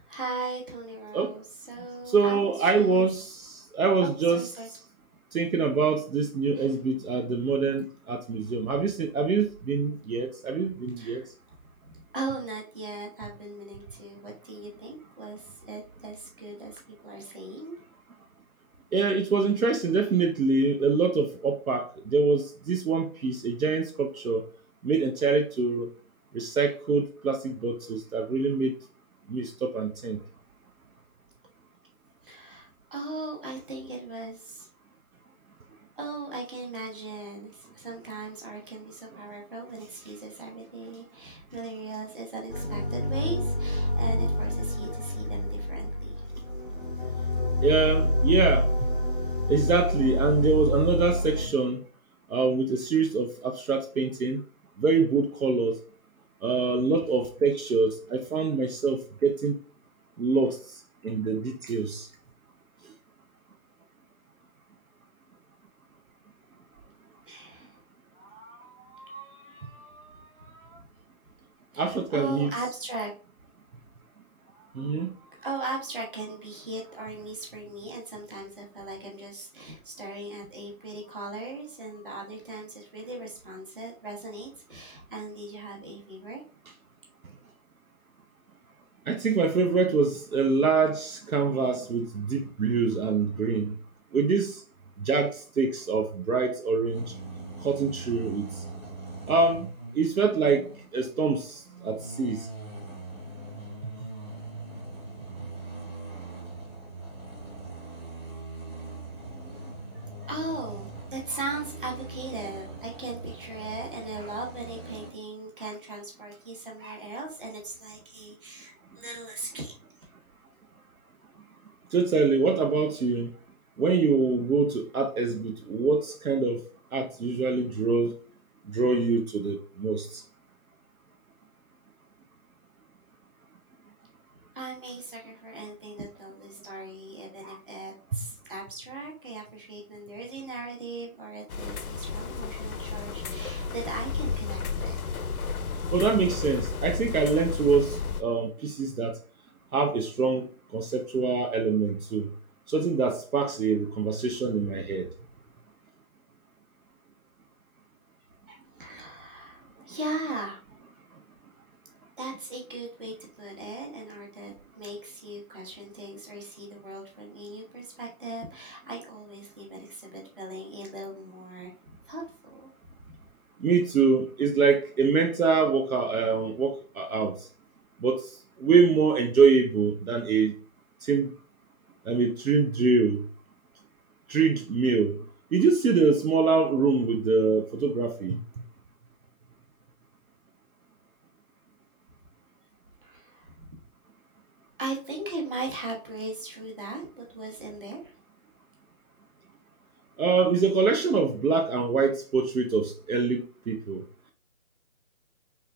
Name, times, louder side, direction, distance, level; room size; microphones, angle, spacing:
voice 1, 0.0-3.1 4.0-4.7 6.5-6.7 11.0-11.3 11.9-17.8 32.2-34.7 36.0-46.2 67.2-67.8 68.1-70.9 71.7-73.1 74.5-86.4 109.9-119.7 134.5-145.2 158.5-160.6 162.2-171.7 172.1-172.7 173.1-173.2 193.0-193.8 194.8-198.1, right 2 dB, 40° right, 1.2 m, -38 dB
voice 2, 2.1-4.5 5.3-11.2 18.9-24.4 24.8-25.9 26.3-28.8 29.3-30.2 47.6-48.9 49.5-51.8 52.3-54.4 54.8-55.8 56.4-59.6 60.2-62.1 71.8-72.5 74.7-75.1 89.1-93.8 94.1-94.6 95.0-97.1 97.6-98.6 99.3-99.7 99.9-100.7 100.9-102.5 121.9-123.3 123.8-126.6 126.9-128.2 128.7-130.2 138.1-138.2 145.9-149.2 149.7-152.3 152.7-155.1 173.6-177.5 178.0-180.5 181.0-181.3 182.1-183.3 184.3-185.2 185.5-188.4 200.2-204.0, right 4 dB, 75° right, 0.7 m, -25 dB
sound 1, 42.5-51.5, left 1 dB, 40° left, 0.5 m, -27 dB
sound 2, 96.9-115.1, right 3 dB, 5° right, 1.1 m, -41 dB
sound 3, 141.5-148.2, left 5 dB, 85° left, 0.6 m, -32 dB
4.3 x 3.5 x 2.2 m
figure-of-eight pair, 170°, 43 cm